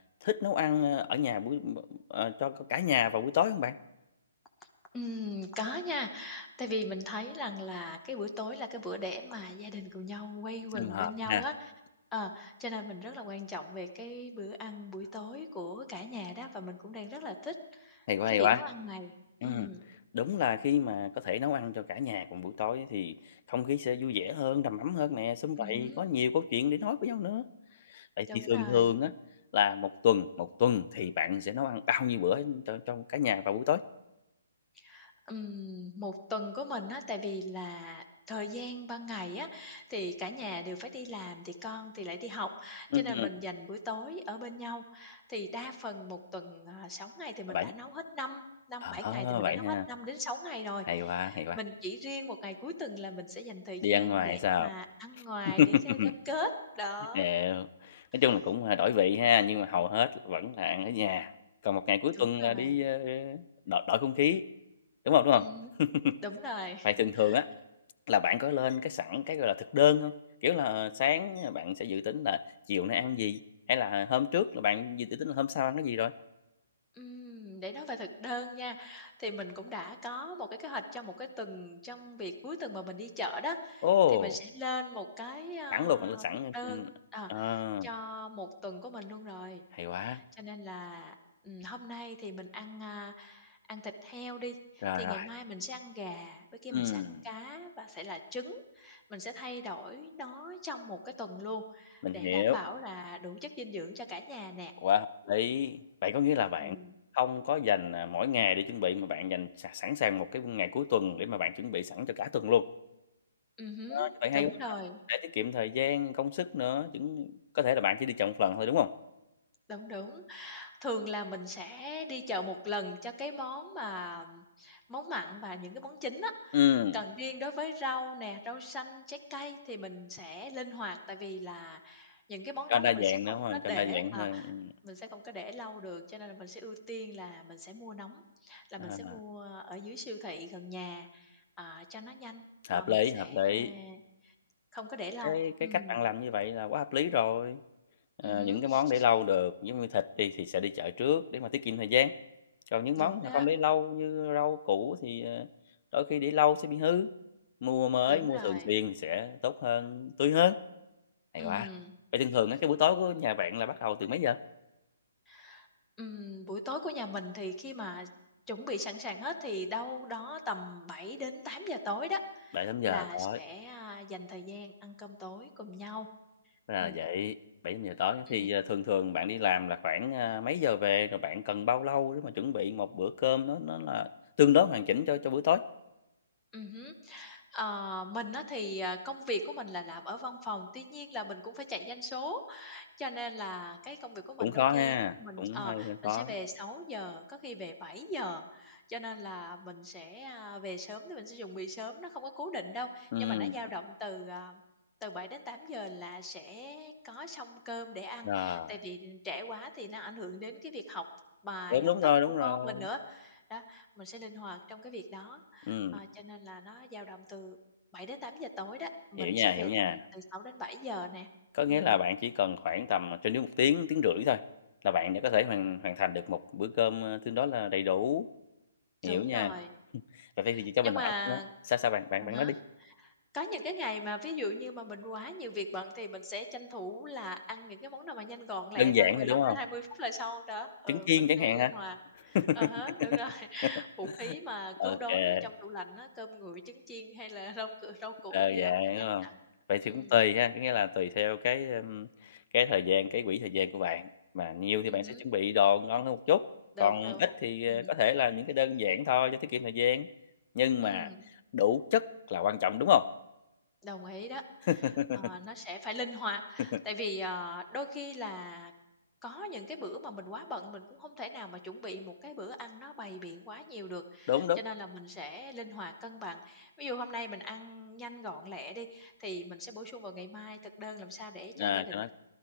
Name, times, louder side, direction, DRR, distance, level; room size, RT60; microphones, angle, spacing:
voice 1, 0.2-3.8 10.7-11.4 18.1-18.6 19.4-19.7 20.1-23.2 23.5-27.5 27.9-29.1 29.5-33.8 42.9-43.3 47.5-47.7 48.8-49.8 50.9-51.6 53.8-54.7 55.5-56.2 57.1-61.3 61.6-64.4 65.1-65.5 65.8-66.2 66.8-67.5 68.1-70.1 70.4-72.4 72.7-73.4 73.7-76.1 83.8-84.4 85.7-86.9 87.3-87.9 89.7-90.2 94.8-95.3 96.7-97.2 102.0-102.6 104.8-106.8 107.1-112.7 113.9-114.5 115.1-118.9 126.5-127.0 132.7-134.7 138.8-139.2 142.7-143.7 145.2-147.6 148.2-152.2 152.7-155.5 155.9-157.1 157.6-160.6 161.3-161.7 162.1-164.4 172.5-173.4 176.7-177.4 177.6-184.1 184.4-185.6 194.4-196.3 203.1-203.5 208.2-208.7 211.7-212.8 215.7-216.0 219.2-220.0 221.5-224.4 224.8-228.3 229.0-229.5 230.2-231.4 231.7-232.6 238.8-239.6 240.9-241.7 242.3-242.7 243.1-243.2 243.6-243.7 244.0-244.4 244.8-245.5 248.3-249.3 249.7-256.4 256.8-260.1 260.5-261.1 261.5-263.1 264.7-265.3 274.3-274.6 281.6-282.1, left 10 dB, 35° left, 16 dB, 0.4 m, -29 dB
voice 2, 4.9-11.7 12.1-19.1 19.4-19.8 25.6-26.0 28.3-28.9 34.7-57.3 62.2-62.8 65.4-65.7 66.2-66.9 67.2-67.4 76.9-86.2 86.5-86.9 87.1-89.6 90.0-91.1 91.4-104.7 106.6-106.9 113.6-115.0 119.7-134.5 134.8-142.5 142.7-144.3 144.7-146.1 148.2-149.0 153.0-153.4 158.1-158.7 161.4-161.9 165.3-165.7 166.0-168.1 168.5-176.1 176.8-177.0 178.3-178.5 186.5-204.6 205.0-211.1 211.4-212.1 212.4-217.6 217.9-221.3 221.7-222.0 229.0-229.7 230.5-231.5 232.2-232.6 233.0-242.0 242.2-249.3 249.8-250.1 254.9-255.2 256.8-257.2 257.7-257.9 260.8-261.3 263.8-264.7 265.1-268.7 269.2-282.1, left 2 dB, 10° left, 4 dB, 0.9 m, -40 dB
18.0 x 12.0 x 4.6 m, 0.93 s
hypercardioid pair, 165°, 0 cm